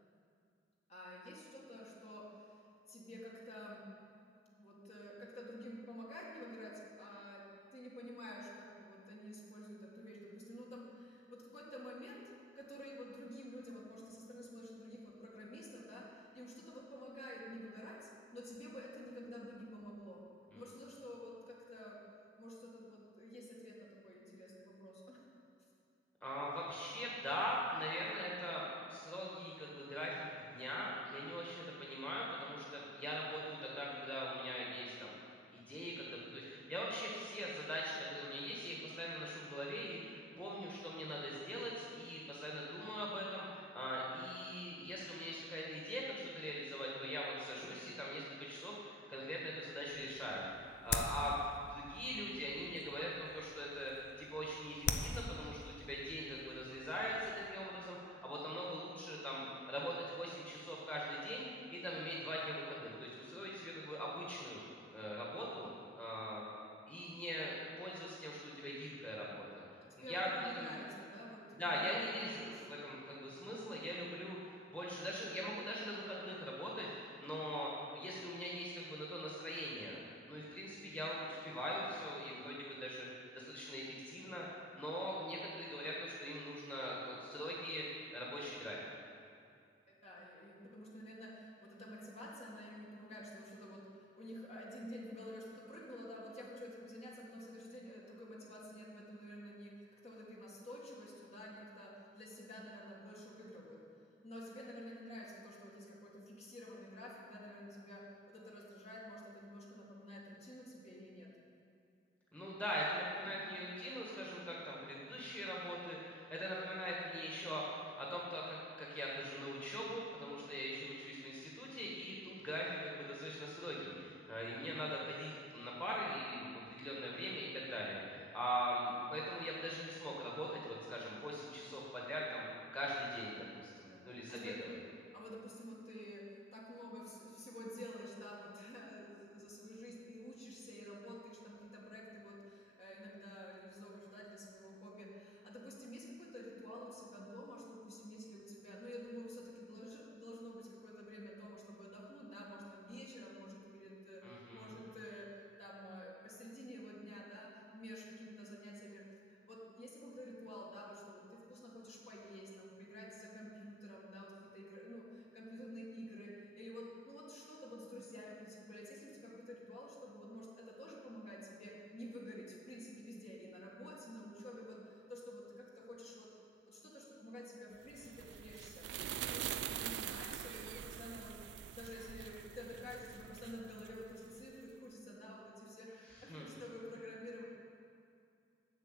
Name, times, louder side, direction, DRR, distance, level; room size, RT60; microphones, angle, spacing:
voice 1, 0.9-2.6 2.9-3.9 4.6-7.5 7.7-12.2 12.5-20.2 20.5-22.0 22.4-25.2 69.9-72.7 73.5-73.7 89.9-103.9 104.2-111.3 113.2-113.4 133.9-134.8 135.1-176.3 176.7-179.0 179.3-187.4, equal, 40° left, -5 dB, 1.9 m, -51 dB
voice 2, 26.2-35.1 35.5-50.5 50.8-51.4 51.7-53.9 54.2-64.6 64.9-65.7 66.0-66.4 66.9-69.6 70.0-70.8 71.6-80.0 80.3-83.1 83.3-84.4 84.7-87.8 88.1-88.8 112.3-132.5 132.7-134.5 154.2-154.7 186.3-186.5, equal, 10° left, -5 dB, 1.6 m, -42 dB
sound 1, 49.9-57.6, left 4 dB, 70° left, 0.6 m, -44 dB
sound 2, 177.9-184.5, right 10 dB, 75° right, 0.3 m, -45 dB
7.8 x 7.0 x 8.2 m, 2.4 s
head